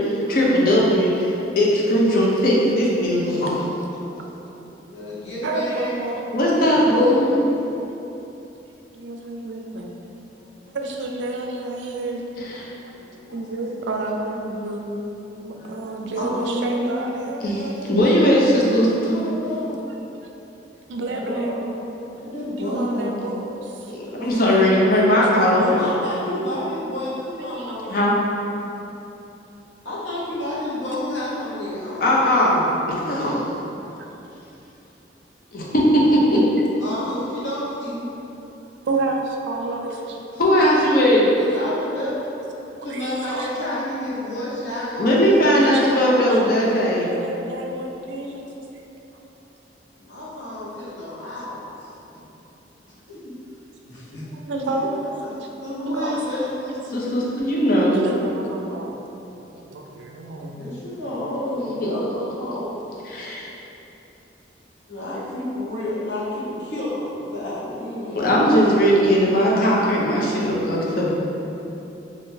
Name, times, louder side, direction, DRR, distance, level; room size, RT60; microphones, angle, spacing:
voice 1, 0.3-3.6 6.3-7.4 12.4-12.6 17.4-19.2 23.9-25.8 27.8-28.2 32.0-33.5 35.5-36.0 36.3-36.4 40.4-41.3 45.0-47.1 56.9-58.0 61.8-61.9 63.1-63.5 68.1-71.1, equal, 50° left, -4 dB, 0.5 m, -19 dB
voice 2, 4.9-6.0 6.7-7.7 10.3-10.8 12.7-13.6 15.5-17.4 18.7-19.8 21.1-23.2 25.6-28.0 29.8-32.9 36.8-38.1 41.3-42.5 42.8-46.9 50.1-51.9 52.8-53.2 53.8-54.3 54.6-54.9 55.2-55.3 55.6-57.0 60.5-62.8 64.8-68.4, left 1 dB, 75° left, -8 dB, 0.9 m, -30 dB
voice 3, 5.4-6.3 8.9-9.9 10.7-12.9 13.3-14.9 15.4-18.0 20.9-21.6 22.6-25.6 27.5-27.8 34.0-34.1 38.9-40.2 42.9-43.7 45.4-46.4 47.1-48.8 54.3-55.1 55.8-56.4 57.9-59.0 59.3-60.7 61.6-61.7, right 2 dB, 80° right, 1 dB, 0.4 m, -30 dB
3.7 x 2.4 x 2.6 m, 3.0 s
head